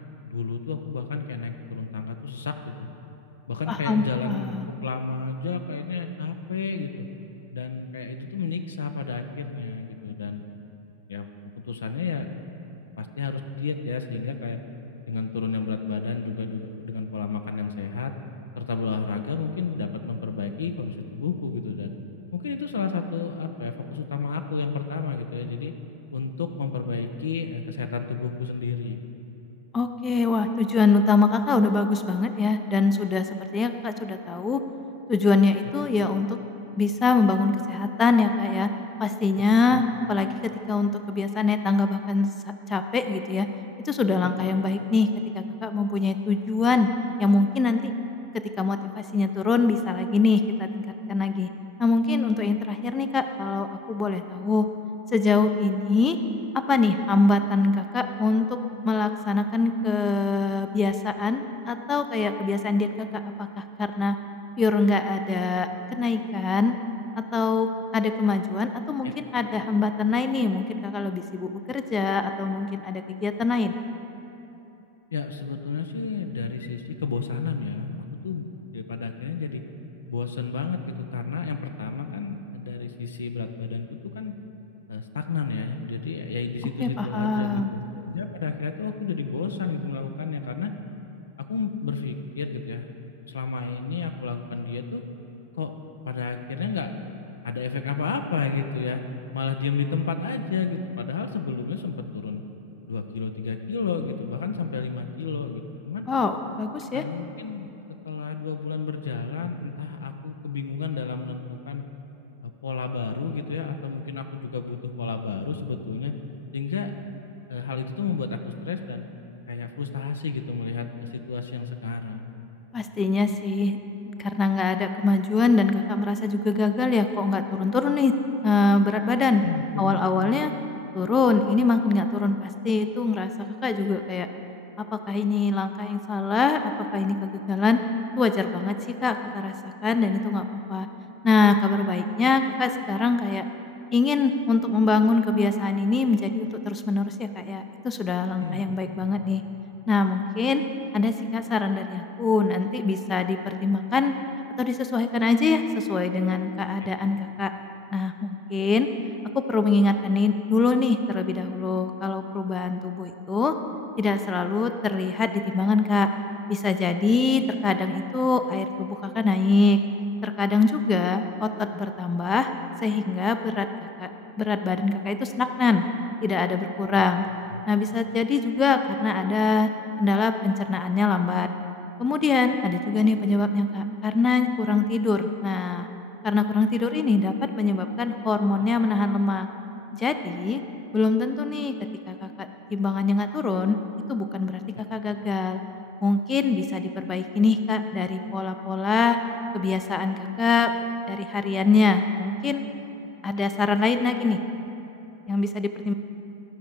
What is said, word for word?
Dulu tuh aku bahkan kayak naik turun tangga tuh sesak gitu. Bahkan kayak Paham jalan paham. lama aja kayaknya capek gitu, dan kayak itu tuh menyiksa pada akhirnya gitu. Dan ya keputusannya ya pasti harus diet ya, sehingga kayak dengan turunnya berat badan juga du dengan pola makan yang sehat, serta berolahraga mungkin dapat memperbaiki kondisi tubuhku gitu. Dan mungkin itu salah satu apa ya, fokus utama aku yang pertama gitu ya. Jadi untuk memperbaiki, eee, kesehatan tubuhku sendiri. Oke, wah tujuan utama Kakak udah bagus banget ya, dan sudah sepertinya Kakak sudah tahu tujuannya itu ya untuk bisa membangun kesehatan ya, Kak, ya. Pastinya apalagi ketika untuk kebiasaan naik tangga bahkan sa capek gitu ya, itu sudah langkah yang baik nih ketika Kakak mempunyai tujuan yang mungkin nanti ketika motivasinya turun bisa lagi nih kita tingkatkan lagi. Nah mungkin untuk yang terakhir nih, Kak, kalau aku boleh tahu, sejauh ini apa nih hambatan Kakak untuk melaksanakan kebiasaan atau kayak kebiasaan diet Kakak? Apakah karena pure nggak ada kenaikan atau ada kemajuan atau Ya. mungkin ada hambatan lain nih, mungkin Kakak lebih sibuk bekerja atau mungkin ada kegiatan lain? Ya, sebetulnya sih dari sisi kebosanan ya, aku tuh ya pada akhirnya jadi bosen banget gitu. Karena yang pertama kan dari sisi berat badanku tuh kan, eee, stagnan ya, jadi ya ya di Oke situ-situ aja paham. gitu. Ya pada akhirnya tuh aku jadi bosan gitu melakukannya, karena aku berpikir gitu ya, selama ini aku lakukan diet tuh kok pada akhirnya nggak ada efek apa-apa gitu ya, malah diem di tempat aja gitu. Padahal sebelumnya sempet turun dua kilo, tiga kilo gitu, bahkan sampai lima kilo gitu. Cuman Wow, bagus ya. karena mungkin setelah dua bulan berjalan, entah aku kebingungan dalam menentukan, eee, pola baru gitu ya, atau mungkin aku juga butuh pola baru sebetulnya, sehingga, eee, hal itu tuh membuat aku stres dan kayak frustasi gitu melihat, eee, situasi yang sekarang. Pastinya sih, karena nggak ada kemajuan dan Kakak merasa juga gagal ya, kok nggak turun-turun nih, eee, berat badan. Mhm. Awal-awalnya turun, ini makin nggak turun, pasti itu ngerasa Kakak juga kayak, apakah ini langkah yang salah? Apakah ini kegagalan? Itu wajar banget sih Kak, Kakak rasakan dan itu nggak apa-apa. Nah, kabar baiknya Kakak sekarang kayak ingin untuk membangun kebiasaan ini menjadi untuk terus-menerus ya Kak ya, itu sudah langkah yang baik banget nih. Nah, mungkin ada sih Kak saran dari aku, nanti bisa dipertimbangkan atau disesuaikan aja ya sesuai dengan keadaan Kakak. Nah mungkin aku perlu mengingatkan nih dulu nih terlebih dahulu kalau perubahan tubuh itu tidak selalu terlihat di timbangan Kak. Bisa jadi terkadang itu air tubuh Kakak naik, terkadang juga otot bertambah sehingga berat Kakak berat badan Kakak itu stagnan, tidak ada berkurang. Nah bisa jadi juga karena ada kendala pencernaannya lambat. Kemudian ada juga nih penyebabnya Kak, karena kurang tidur. Nah, karena kurang tidur ini dapat menyebabkan hormonnya menahan lemak. Jadi, belum tentu nih ketika Kakak timbangannya nggak turun, itu bukan berarti Kakak gagal. Mungkin bisa diperbaiki nih Kak dari pola-pola kebiasaan Kakak dari hariannya. Mungkin ada saran lain lagi nih yang bisa dipertimbangkan.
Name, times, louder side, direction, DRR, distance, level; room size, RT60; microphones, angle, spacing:
voice 1, 0.3-2.9 3.5-7.1 7.5-10.5 11.1-11.3 11.6-12.3 13.0-14.6 15.1-18.1 18.6-21.9 22.3-25.7 26.1-29.1 39.7-39.8 44.2-44.3 69.0-69.2 75.1-79.6 80.1-84.4 84.9-90.7 91.5-92.9 93.3-95.0 95.6-95.7 96.0-96.9 97.4-99.0 99.3-102.4 102.9-106.1 106.9-107.7 108.0-111.8 112.4-116.1 116.5-116.9 117.5-119.0 119.5-122.3 129.4-130.3 148.4-149.1 156.8-156.9 177.5-177.6, left 5 dB, 70° left, 8 dB, 0.5 m, -31 dB
voice 2, 3.7-4.7 29.7-34.6 35.1-36.4 36.8-38.7 39.0-39.8 40.1-40.3 40.7-42.3 42.7-43.5 43.9-45.1 45.3-46.9 47.2-47.9 48.6-51.5 51.8-54.7 55.1-56.2 56.7-58.6 58.8-63.1 63.4-64.2 64.6-66.8 67.3-73.8 86.8-87.7 106.1-107.0 122.7-123.8 124.1-128.1 128.4-129.4 129.8-130.5 130.9-134.3 134.9-136.6 136.9-137.8 138.2-138.8 139.0-139.5 139.8-140.9 141.2-143.4 143.9-149.4 149.9-150.6 150.9-154.1 154.6-157.5 157.9-158.9 159.5-163.5 164.0-166.1 166.5-169.8 170.2-172.5 172.8-173.7 174.0-174.1 174.4-175.8 176.2-177.3 177.7-179.7 180.0-181.5 182.0-185.9 186.2-189.5 190.0-190.6 190.9-191.7 192.1-192.3 192.7-193.8 194.1-194.6 194.9-195.6 196.0-199.2 199.5-200.7 201.1-202.6 203.2-204.4 205.3-205.9, left 4 dB, 20° left, 8 dB, 0.5 m, -24 dB
13.0 x 5.9 x 5.0 m, 3.0 s
figure-of-eight pair, 90°, 0 cm